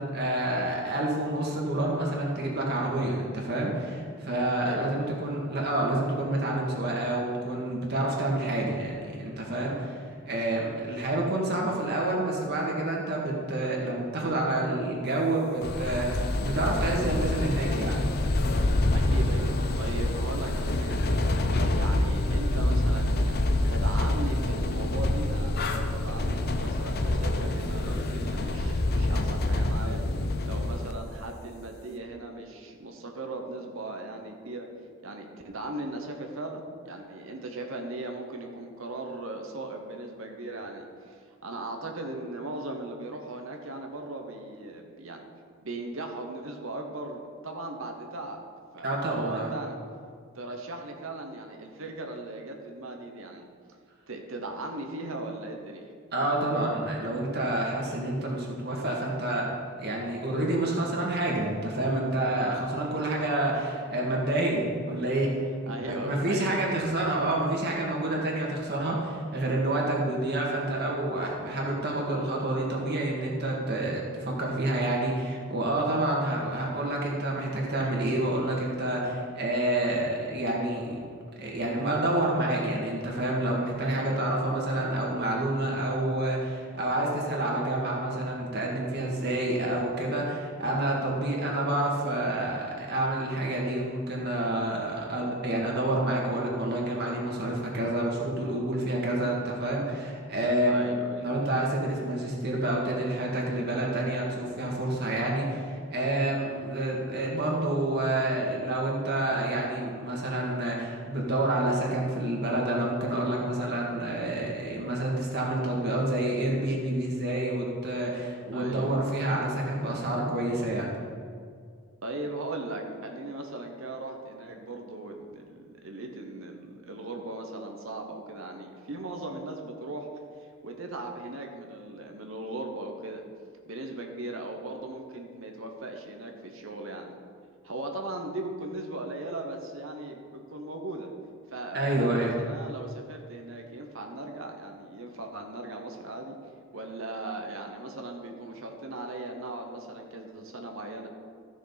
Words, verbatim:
آه، ألف ونص دولار مثلا تجيب لك عربية، انت فاهم. فلازم تكون، لا اه لازم تكون متعلم سواقة وتكون بتعرف تعمل حاجة، يعني انت فاهم. آه، الحياة بتكون صعبة في الأول، بس بعد كده انت بت... لما بتاخد على الجو بت... بتعرف تعيش زي الناس اللي هناك يعني. أكيد أكيد. طيب بقول لك فكرة، يعني أنت مثلا بتدعمني في الموضوع دي ده، بتدعمني مثلا مسافر هنا الدنيا مش مش أحسن حاجة معايا. لو مثلا حد المادية هنا مش مستقرة بنسبة يعني كبيرة، يعني تدعمني إن أسافر فعلا؟ يعني أنت شايفها إن هي ممكن يكون قرار صائب بنسبة كبيرة يعني؟ انا اعتقد ان معظم اللي بيروحوا هناك يعني بره بي يعني بينجحوا بنسبة اكبر طبعا بعد تعب. ف... اه طبعا اه. فانت ترشح لي فعلا يعني الفكرة اللي جت في دماغي دي, دي يعني ت... تدعمني فيها ولا ايه الدنيا؟ اه طبعا، لو انت حاسس ان انت مش متوفق فانت يعني اوريدي مش خسران حاجة، انت فاهم، انت خسران كل حاجة آه، مبدئيا ولا ايه؟ ايوه مفيش ايوه. حاجة تخسرها، اه مفيش حاجة موجودة تانية تخسرها غير ان وقتك بيضيع. فانت لو حابب تاخد الخطوة دي طبيعي ان انت ت- تفكر فيها يعني. واه طبعا هقول لك انت محتاج تعمل ايه، واقول لك انت آه يعني يعني ما ادور معاك، يعني انت فاهم، لو محتاج حاجة تعرفها مثلا او معلومة او او عايز تسأل على جامعة مثلا تقدم فيها ازاي او كده، انا تطبيق انا بعرف آه، اعمل الحاجة دي. ممكن آه، أد- يعني ادور معاك واقول لك والله الجامعة دي مصاريفها كذا وشروط القبول فيها كذا، انت فاهم. آم، ايوه ايوه. لو انت عايز تدرس ماجستير بقى وتنقل حياتك لبلد تانية تشوف فيها فرصة يعني. آم، آه، برضو آه، لو انت يعني مثلا بتدور على سكن في البلد، انا ممكن اقول لك مثلا آه، مثلا تستعمل تطبيقات زي اير بي ان بي ازاي وت... ايوه. وتدور فيها على سكن باسعار كويسه يعني. طيب هقول لك، اديني مثلا كده رحت هناك برضه ان ال- لقيت ان ال- الغربه مثلا صعبه وكده، يعني في معظم الناس بتروح وتتعب هناك من ال- من الغربه وكده بنسبه كبيره، او برضه ممكن ما يتوفقش هناك في الشغل يعني. هو طبعا دي بتكون نسبه قليله بس يعني بتكون موجوده. ف- ايوه فهل ايوه. مثلا انا لو سافرت هناك ينفع ان ارجع، يعني ينفع ان ارجع مصر عادي؟ ولا يعني مثلا بيكونوا شرطين عليا ان اقعد مثلا كذا سنه معينه؟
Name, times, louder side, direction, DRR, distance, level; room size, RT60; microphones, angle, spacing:
voice 1, 0.0-9.9 10.2-18.0 48.8-49.5 56.1-81.0 81.4-100.9 101.2-121.0 141.7-142.4, right 1 dB, 50° right, -2 dB, 2.0 m, -28 dB
voice 2, 4.6-5.1 18.9-21.3 21.7-34.7 35.0-45.2 45.6-48.4 48.7-49.8 50.3-53.5 54.1-55.9 65.7-66.8 83.8-84.2 100.7-101.3 118.5-118.9 122.0-130.1 130.6-133.2 133.6-137.1 137.6-141.1 141.5-146.4 146.7-151.1, right 2 dB, 65° right, 3 dB, 1.0 m, -38 dB
sound 1, 15.6-30.9, left 1 dB, 45° left, 0.7 m, -26 dB
14.5 x 6.3 x 4.1 m, 2.1 s
head